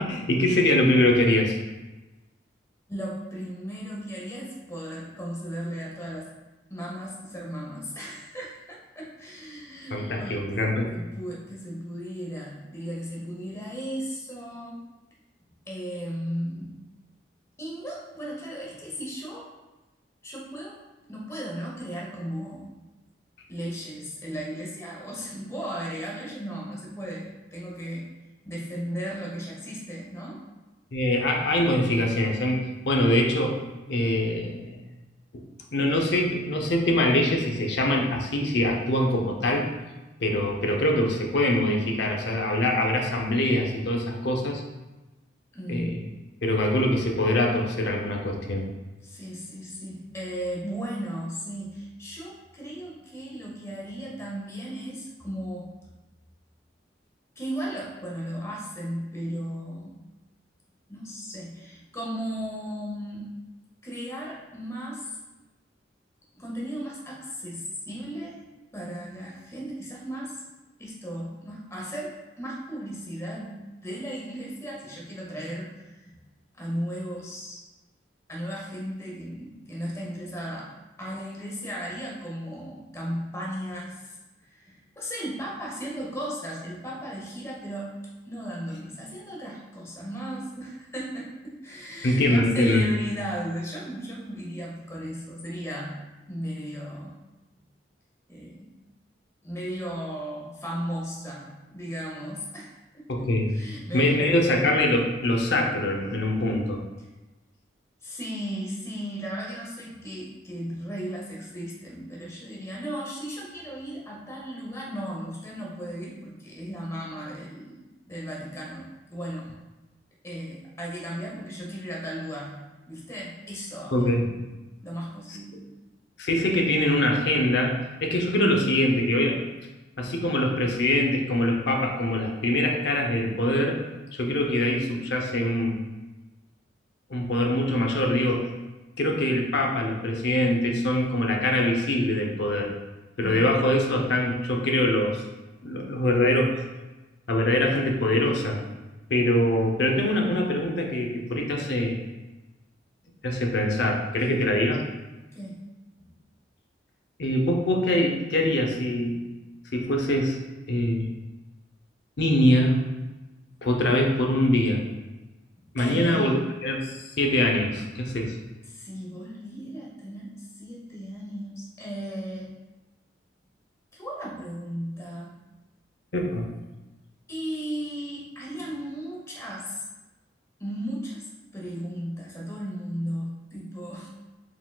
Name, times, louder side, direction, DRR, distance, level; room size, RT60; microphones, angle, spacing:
voice 1, 0.0-1.6 9.9-10.9 30.9-33.6 33.9-34.8 35.3-35.4 35.7-39.7 40.2-44.6 45.7-45.9 46.4-48.7 92.0-92.8 103.1-103.5 103.9-106.8 123.9-124.2 126.2-129.4 130.0-133.8 134.1-135.8 137.1-138.5 139.0-142.7 143.2-145.2 145.6-146.6 147.3-148.6 149.1-152.0 153.2-154.8 157.2-159.2 159.7-160.4 160.7-161.1 162.2-162.8 163.6-164.8 165.7-168.4 176.1-176.5, left 1 dB, 65° left, 1 dB, 0.6 m, -23 dB
voice 2, 2.9-6.3 6.7-14.8 15.7-16.8 17.6-19.5 20.2-20.8 21.1-22.7 23.5-28.0 28.4-30.4 45.5-46.0 49.0-55.7 57.4-60.0 60.9-63.3 63.8-65.2 66.3-68.5 68.7-70.4 70.8-76.1 76.5-77.6 78.3-80.7 81.0-88.0 88.2-96.0 96.3-97.2 98.3-98.7 99.4-103.1 103.5-104.5 107.0-107.1 108.0-119.5 120.2-122.6 122.9-123.9 124.3-124.5 124.8-125.6 143.2-143.5 154.2-154.4 155.3-155.6 156.0-156.1 165.6-166.4 168.6-172.5 173.9-175.4 177.3-179.8 180.6-184.1, equal, 15° left, -3 dB, 0.9 m, -36 dB
4.8 x 3.7 x 2.3 m, 1.1 s
head